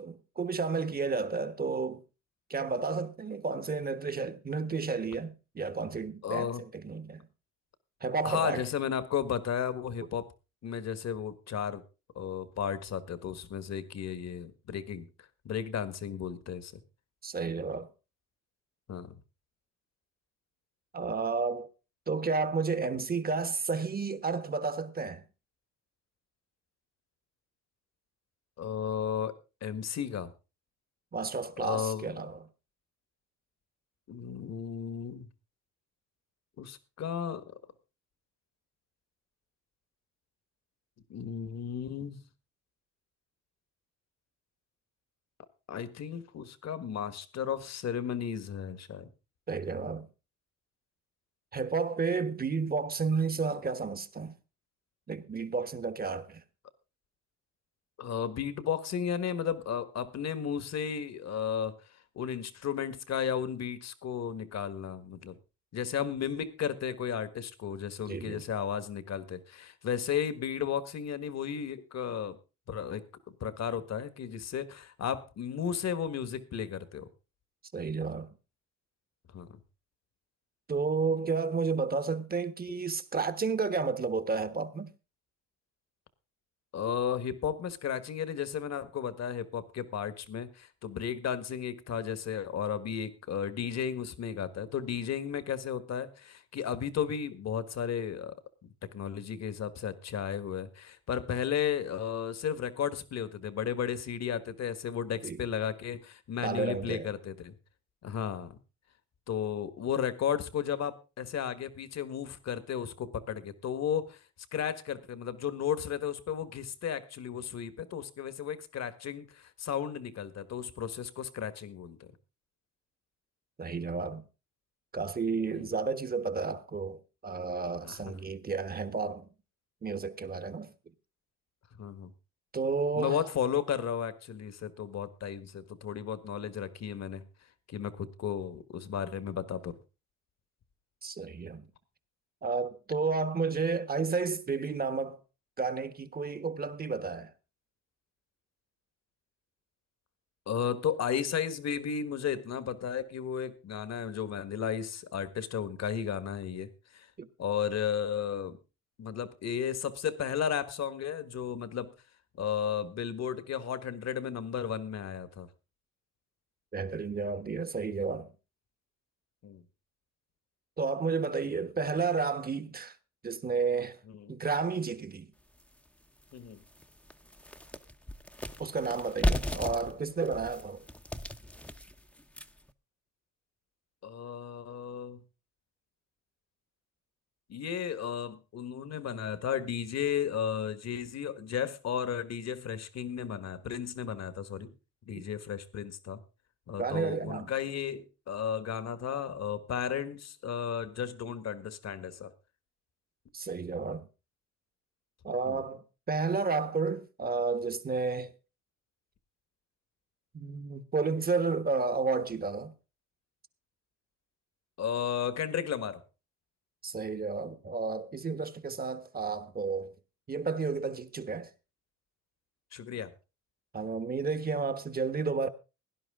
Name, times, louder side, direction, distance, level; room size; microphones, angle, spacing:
voice 1, 0.0-2.0 2.5-7.3 8.0-8.6 17.2-17.9 20.9-21.7 22.1-25.2 31.1-32.4 49.5-50.1 51.5-54.3 55.1-56.4 68.1-68.4 77.7-78.3 80.7-84.9 105.2-105.4 106.4-107.1 123.6-124.2 124.9-127.0 127.2-129.3 129.8-130.7 132.5-133.2 141.0-141.6 142.4-145.2 145.6-147.3 157.2-157.3 166.7-168.3 170.8-172.9 173.2-174.0 174.3-175.3 178.6-180.8 195.2-195.3 196.8-197.5 203.3-204.0 205.2-208.3 210.3-212.7 216.8-219.9 220.3-221.5 223.7-225.5, right 4 dB, 30° right, 1.3 m, -32 dB
voice 2, 6.2-6.6 8.2-10.3 10.6-11.8 12.1-15.1 15.4-16.7 18.9-19.1 28.6-29.3 29.6-30.3 31.6-32.2 34.1-35.3 36.6-37.4 41.1-42.2 45.7-49.1 58.0-61.8 62.1-65.3 65.7-72.4 72.7-73.0 73.4-77.1 79.3-79.5 86.7-98.3 98.9-107.5 108.0-108.6 109.3-114.2 114.5-122.0 125.5-125.7 127.8-128.0 131.8-132.1 132.9-137.2 137.7-139.7 150.5-157.1 157.4-158.6 159.0-161.9 162.4-165.5 169.4-169.6 174.1-174.3 176.3-176.6 184.0-185.2 187.5-194.7 195.1-196.2 196.7-202.3 205.5-205.6 214.8-216.0 222.7-223.1, left 8 dB, 60° left, 1.6 m, -34 dB
sound 1, 175.6-175.7 176.2-176.3 176.7-182.7, left 1 dB, 5° left, 0.9 m, -35 dB
17.5 x 11.0 x 3.7 m
cardioid pair, 90°, 30 cm